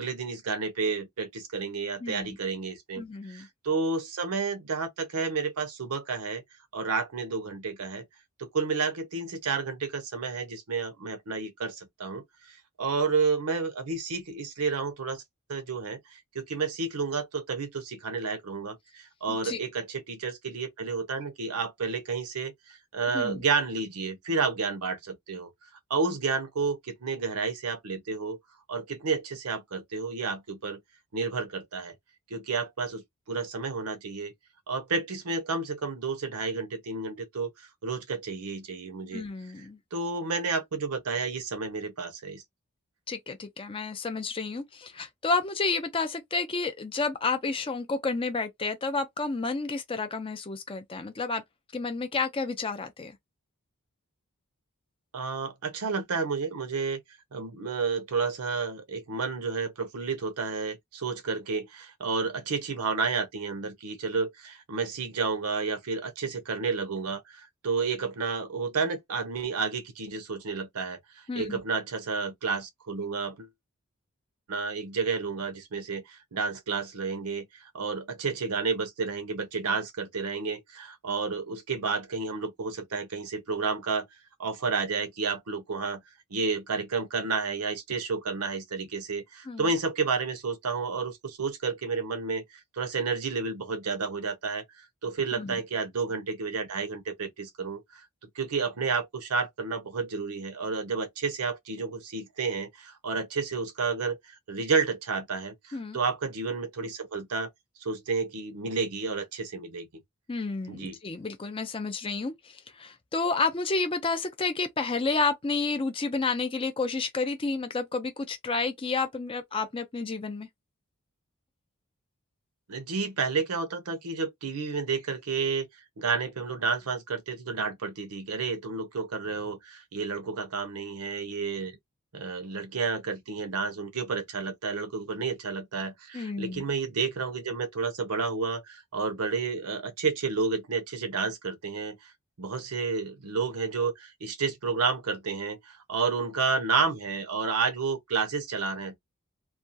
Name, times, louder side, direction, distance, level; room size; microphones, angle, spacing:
voice 1, 0.0-6.4 6.7-8.0 8.4-15.2 15.5-25.5 25.9-28.4 28.7-30.8 31.1-31.9 32.3-34.3 34.7-39.2 39.9-42.4 55.1-57.0 57.3-73.5 74.5-84.1 84.4-86.0 86.3-98.0 98.3-107.5 107.8-109.9 110.7-111.0 122.7-125.7 126.0-131.8 132.1-142.1 142.4-149.0, right 4 dB, 85° right, 0.7 m, -31 dB
voice 2, 2.0-2.4 3.0-3.5 19.3-19.6 23.1-23.4 39.1-39.8 43.1-51.4 51.7-53.2 71.3-71.6 89.5-89.7 95.4-95.6 105.7-106.0 110.3-120.5 136.1-136.6, left 3 dB, 25° left, 0.5 m, -30 dB
2.3 x 2.3 x 2.7 m
head